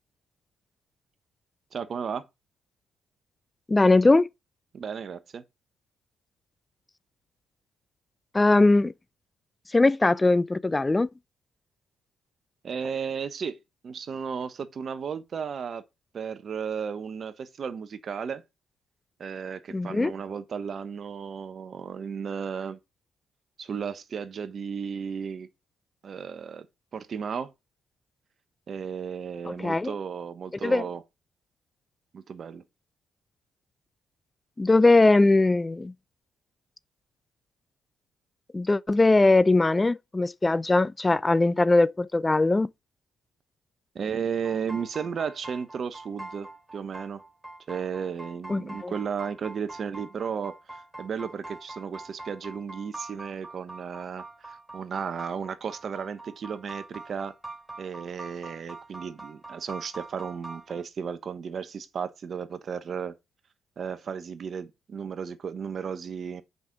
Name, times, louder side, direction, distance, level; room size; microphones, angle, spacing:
voice 1, 1.7-2.2 4.7-5.4 12.6-13.6 13.8-15.8 16.1-18.4 19.2-22.8 23.6-25.5 26.0-26.7 26.9-27.5 28.7-31.0 32.1-32.6 43.9-47.2 47.7-57.3 57.8-63.1 63.8-66.4, right 6 dB, 55° right, 1.1 m, -34 dB
voice 2, 3.7-4.3 8.3-8.9 9.7-11.1 19.7-20.1 29.5-29.9 30.6-30.9 34.6-35.9 38.5-42.7 48.5-48.9, left 2 dB, 20° left, 0.5 m, -21 dB
sound 1, 44.3-60.8, right 2 dB, 10° right, 2.7 m, -44 dB
6.0 x 5.5 x 6.0 m
hypercardioid pair, 50°, 0 cm